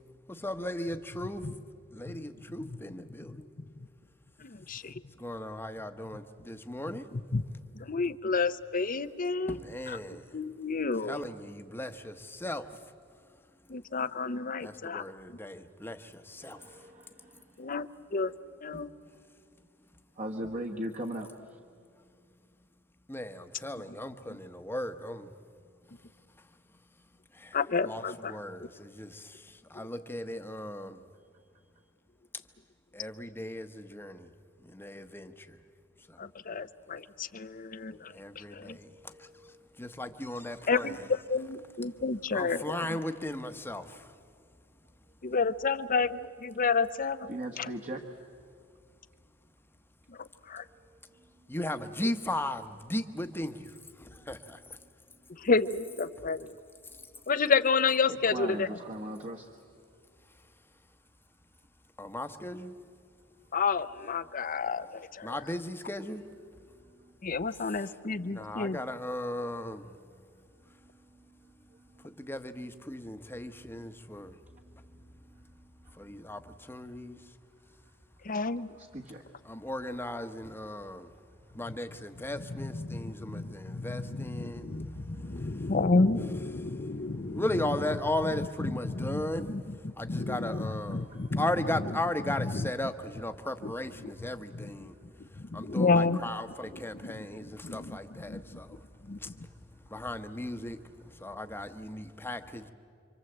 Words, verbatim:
What's up, Lady of Truth? Lady of Truth in the building. What's going on? How y'all doing this morning? We blessed, baby. Man, you. I'm telling you, you bless yourself. You talk on the right That's side. That's the word of the day. Bless yourself. Bless yourself. How's the break gear coming out? Man, I'm telling you, I'm putting in the work. I'm lost for words. It's just, I look at it, um, every day is a journey and an adventure. So, every day. Just like you on that plane. I'm flying within myself. You better tell him, baby. You better tell him. You have a screen check? You have a G five deep within you. What you got going on your schedule today? On my schedule? Oh my God. My busy schedule? Yeah, what's on that schedule? Nah, I gotta um put together these presentations for for these opportunities. Okay. I'm organizing um my next investments, things I'm going to invest in. Really, all that, all that is pretty much done. I just gotta. Um, I already got. I already got it set up because you know preparation is everything. I'm doing yeah. like crowdfunding campaigns and stuff like that. So behind the music, so I got a unique package.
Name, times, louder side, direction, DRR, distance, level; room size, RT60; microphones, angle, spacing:
voice 1, 0.3-1.5 1.9-3.4 5.2-7.1 9.5-10.3 11.0-12.8 14.6-16.9 18.7-18.8 23.1-25.3 27.3-31.0 32.9-34.3 34.6-35.6 36.1-36.2 38.1-41.1 42.3-44.1 51.5-54.6 62.0-62.8 65.2-66.2 68.1-69.9 72.0-74.4 75.9-77.3 79.4-81.1 81.5-85.7 86.6-89.5 90.0-91.1 91.4-95.0 95.3-98.8 99.2-102.7, left 1 dB, 10° left, 8 dB, 1.0 m, -37 dB
voice 2, 4.4-5.0 7.1-7.5 7.7-9.6 9.9-10.0 10.3-11.2 13.7-15.0 15.3-15.4 17.6-18.3 18.6-18.9 27.5-28.7 36.2-38.8 40.7-42.9 45.2-47.7 50.1-50.6 55.3-56.5 57.3-58.7 63.5-65.4 67.2-68.8 78.2-78.7 82.7-87.6 88.6-91.5 91.8-91.9 92.4-92.7 93.6-93.7 94.5-94.9 95.4-96.2 97.0-97.3 97.6-98.6 99.0-99.5, left 4 dB, 40° left, 14 dB, 0.7 m, -31 dB
voice 3, 16.4-17.4 20.2-21.3 38.8-39.6 47.3-48.0 58.3-59.5 71.1-71.2 71.7-72.3 73.8-73.9 78.8-79.2 85.1-85.4 91.1-91.3, right 1 dB, 40° right, 2 dB, 1.4 m, -39 dB
27.5 x 25.5 x 8.0 m, 2.3 s
head